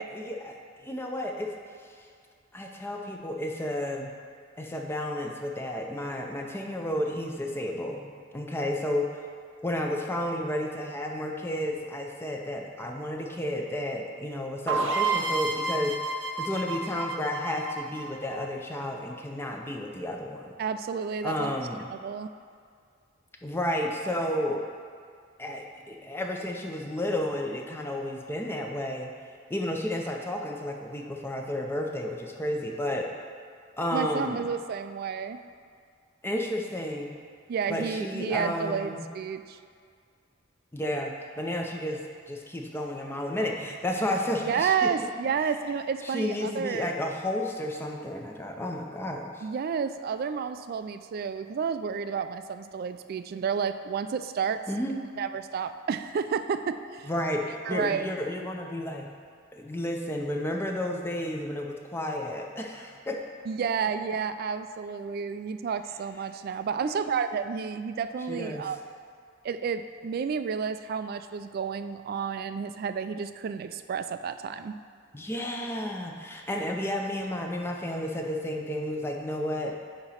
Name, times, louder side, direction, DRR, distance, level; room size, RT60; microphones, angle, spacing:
voice 1, 0.0-1.5 1.8-1.9 2.5-4.1 4.6-9.1 9.6-16.0 16.4-20.6 21.2-21.9 23.4-24.7 25.4-29.1 29.5-33.1 33.8-34.5 36.2-37.2 37.7-39.1 40.7-42.0 42.3-44.9 46.0-49.5 54.7-55.0 57.0-59.1 59.5-63.2 66.8-67.2 68.3-68.6 75.1-79.7, left 1 dB, 10° left, 1 dB, 0.5 m, -32 dB
sound 1, 14.7-18.4, right 3 dB, 80° right, 0.8 m, -30 dB
voice 2, 20.6-21.5 22.0-22.3 33.9-35.4 37.5-39.6 44.5-46.9 49.4-54.6 55.2-57.1 57.7-58.1 63.5-68.8 69.4-74.8, right 6 dB, 50° right, 10 dB, 0.3 m, -31 dB
8.7 x 2.9 x 5.7 m, 2.2 s
head